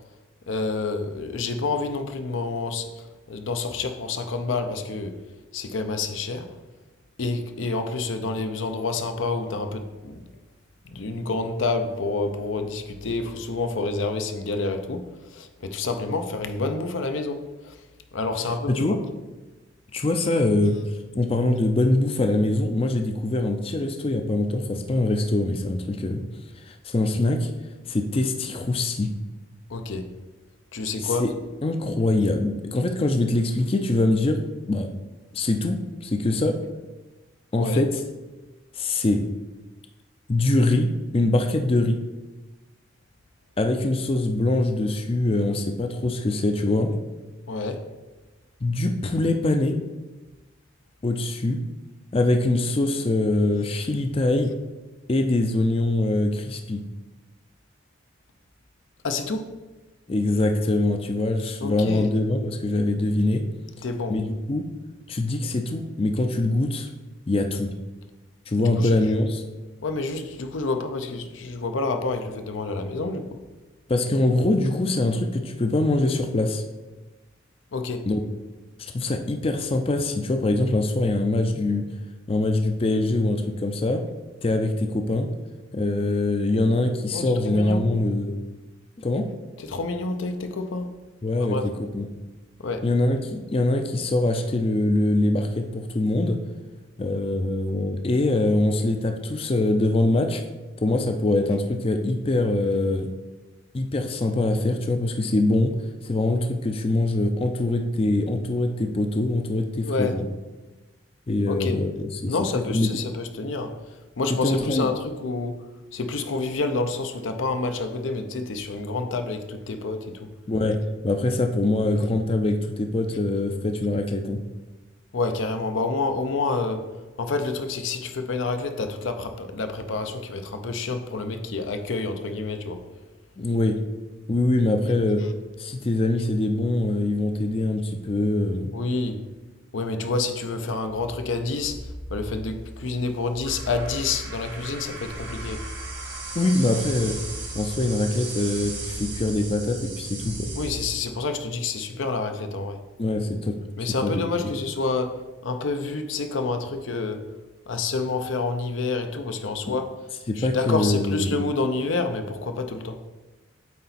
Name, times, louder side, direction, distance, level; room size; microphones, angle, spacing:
voice 1, 0.5-5.2 5.5-6.6 7.2-10.3 10.9-17.8 18.1-18.9 29.7-30.1 30.7-31.3 37.6-37.8 47.5-47.9 59.0-59.5 61.6-62.1 63.8-64.2 68.6-68.9 69.8-73.4 77.7-78.1 87.1-87.9 89.6-90.9 91.4-91.6 92.6-92.9 109.8-110.2 111.5-111.8 112.3-115.7 115.9-120.3 125.1-132.8 138.7-139.3 139.7-145.7 150.5-152.8 153.8-157.3 157.7-159.9 160.4-163.0, left 3 dB, 80° left, 0.6 m, -28 dB
voice 2, 19.9-26.2 26.6-27.5 27.9-29.1 31.0-31.3 31.6-34.4 34.7-34.9 35.3-36.6 37.5-37.9 38.7-39.2 40.3-42.0 43.6-46.9 48.6-49.8 51.0-51.6 52.1-54.5 55.1-56.8 60.1-63.4 64.1-64.7 65.1-66.9 67.3-67.7 68.5-69.4 73.9-76.6 78.0-78.2 78.8-81.8 82.3-84.0 84.4-85.3 85.7-88.3 89.0-89.3 91.2-92.1 92.8-96.4 97.0-100.4 100.8-103.1 103.7-105.8 106.0-110.2 111.3-112.4 112.7-113.0 114.4-114.9 120.5-120.8 121.0-124.4 133.4-133.8 134.3-135.2 135.6-138.7 146.3-147.2 147.5-150.5 153.0-153.6 154.0-154.2 159.6-159.8 160.3-161.4, left 2 dB, 30° left, 0.4 m, -23 dB
sound 1, 140.9-150.9, right 2 dB, 85° right, 2.5 m, -36 dB
8.5 x 3.9 x 4.1 m
head